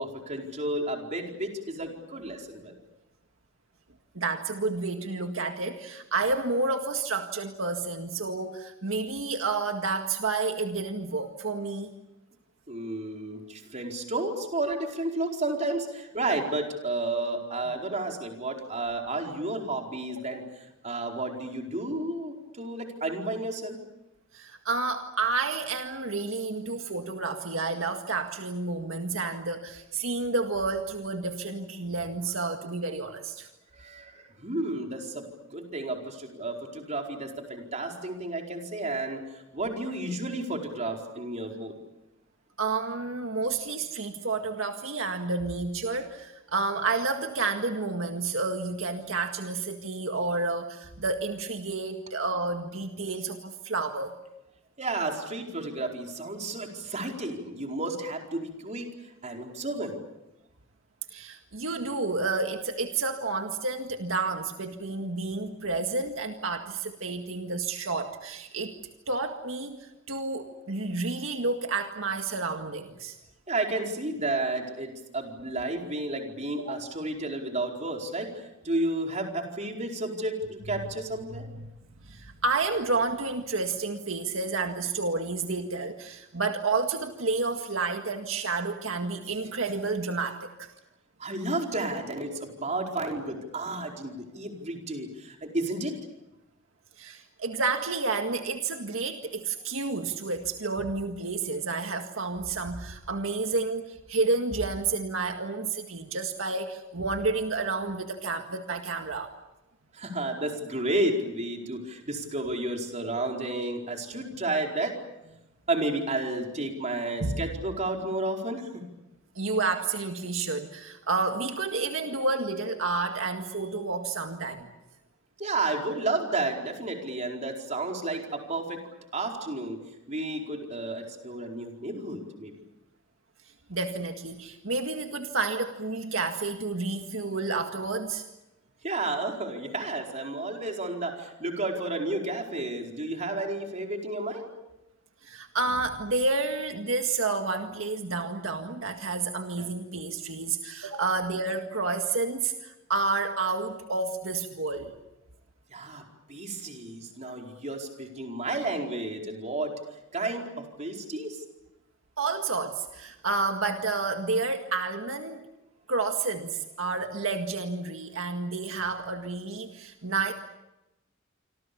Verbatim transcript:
of a control a bit, which is a good lesson. Well, That's a good way to look at it. I am more of a structured person, so maybe uh, that's why it didn't work for me. mm, different strokes for a different flow sometimes, right? But uh, I'm gonna ask, like, what uh, are your hobbies? Then, uh, what do you do to like unwind yourself? Uh, I am really into photography. I love capturing moments and uh, seeing the world through a different lens, uh, to be very honest. Hmm, that's a good thing. A photo- uh, photography. That's the fantastic thing I can say. And what do you usually photograph in your home? Um, mostly street photography and uh, nature. Um, I love the candid moments uh, you can catch in a city or uh, the intricate uh, details of a flower. Yeah, street photography sounds so exciting. You must have to be quick and observant. You do. Uh, it's it's a constant dance between being present and participating the shot. It taught me to really look at my surroundings. Yeah, I can see that it's a life being like being a storyteller without words. Like, do you have a favorite subject to capture somewhere? I am drawn to interesting faces and the stories they tell, but also the play of light and shadow can be incredible dramatic. I love that, and it's about finding good art in the everyday, and isn't it? Exactly, and it's a great excuse to explore new places. I have found some amazing hidden gems in my own city just by wandering around with a cam- with my camera. That's great way to discover your surrounding. I should try that. Or maybe I'll take my sketchbook out more often. You absolutely should. Uh, we could even do a little art and photo walk sometime. Yeah, I would love that, definitely. And that sounds like a perfect afternoon. We could uh, explore a new neighborhood, maybe. Definitely. Maybe we could find a cool cafe to refuel afterwards. Yeah, yes, I'm always on the lookout for a new cafes. Do you have any favorite in your mind? Uh, there, this uh, one place downtown that has amazing pastries. Uh, their croissants are out of this world. Yeah, pasties. Now you're speaking my language. And what kind of pasties? All sorts. Uh, but uh, their almond croissants are legendary and they have a really nice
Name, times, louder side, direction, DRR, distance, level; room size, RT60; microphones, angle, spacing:
voice 1, 0.0-2.8 12.7-23.8 33.7-41.8 54.8-58.9 59.2-60.0 73.5-81.5 91.2-96.0 109.9-115.0 115.7-118.8 125.4-128.8 129.1-129.8 130.1-132.5 138.8-144.5 149.6-149.7 155.7-156.0 156.3-159.8 160.1-161.4, right 2 dB, 35° right, 2 dB, 4.7 m, -32 dB
voice 2, 4.2-11.9 24.3-33.5 42.6-54.1 61.1-68.7 69.1-73.2 76.6-76.8 81.3-81.5 82.0-90.7 97.0-109.3 117.2-117.4 119.4-124.7 133.7-138.2 145.2-154.9 162.2-165.5 165.9-170.3, right 3 dB, 80° right, 5 dB, 1.9 m, -30 dB
27.0 x 26.5 x 7.0 m, 0.93 s
head